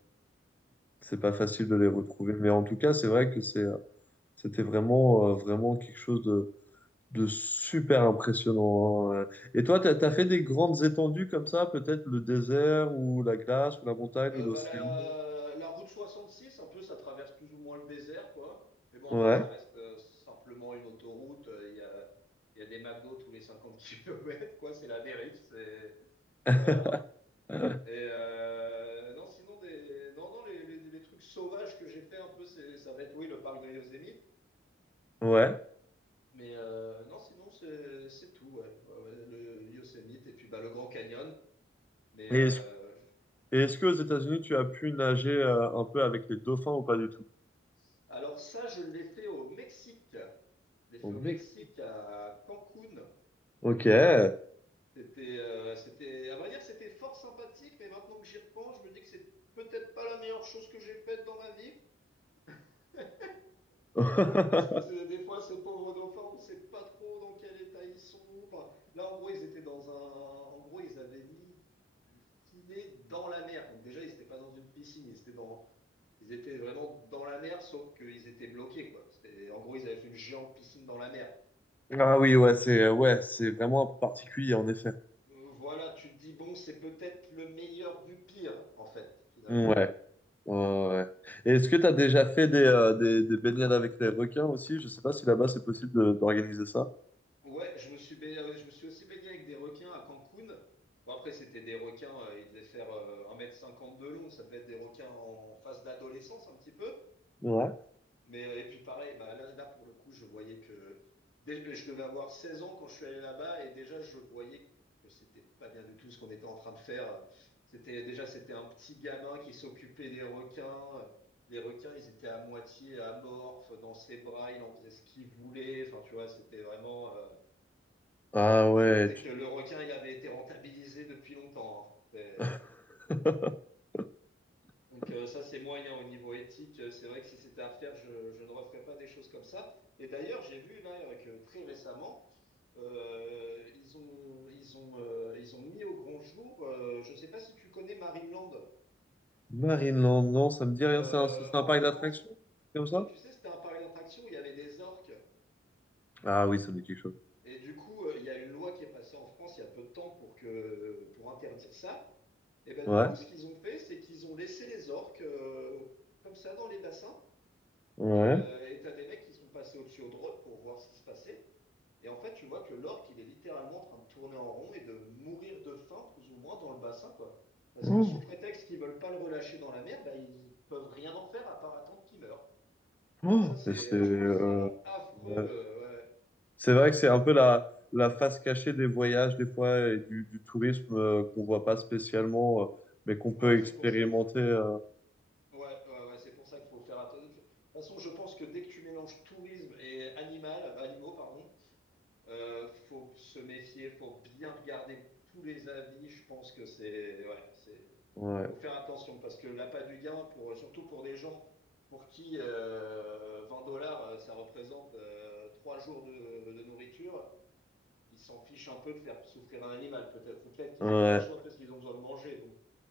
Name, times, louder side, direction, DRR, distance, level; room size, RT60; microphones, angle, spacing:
voice 1, 1.0-3.8 4.4-6.5 7.1-14.9 19.1-19.5 26.5-27.0 27.5-27.8 35.2-35.6 42.3-42.6 43.5-47.1 51.0-51.4 53.6-54.4 63.9-64.8 81.9-84.9 89.5-89.9 90.5-96.9 107.4-107.8 128.3-129.1 132.4-132.6 133.1-133.6 133.9-134.1 135.0-135.1 149.5-152.2 152.7-153.1 156.2-157.1 162.9-163.1 168.0-168.4 177.8-178.2 183.2-184.7 185.3-185.5 186.6-187.7 187.9-192.7 193.1-194.8 208.2-208.5 220.8-221.2, left 1 dB, 10° left, 15 dB, 0.4 m, -27 dB
voice 2, 14.3-18.6 18.9-22.1 22.5-25.9 26.5-26.9 27.9-34.1 36.3-41.3 42.1-43.1 48.1-50.3 50.9-53.1 54.9-59.2 59.6-61.7 62.5-62.7 62.9-63.4 64.5-71.6 72.1-72.2 72.5-75.6 76.2-81.3 85.3-89.1 89.4-89.7 97.4-100.6 101.1-106.9 108.2-111.0 111.4-114.6 115.0-115.2 115.6-121.1 121.5-127.4 128.9-132.5 134.9-139.7 140.0-142.2 142.7-148.6 150.9-152.1 152.9-155.2 157.4-162.0 162.6-165.9 166.2-167.2 168.1-171.4 172.0-177.3 177.7-182.4 183.5-186.0 193.3-194.1 195.5-197.4 197.7-201.7 202.3-205.0 205.3-208.0 208.5-211.4 211.9-217.3 218.1-222.5, equal, 90° left, -1 dB, 2.6 m, -44 dB
9.2 x 6.4 x 6.6 m, 0.63 s
head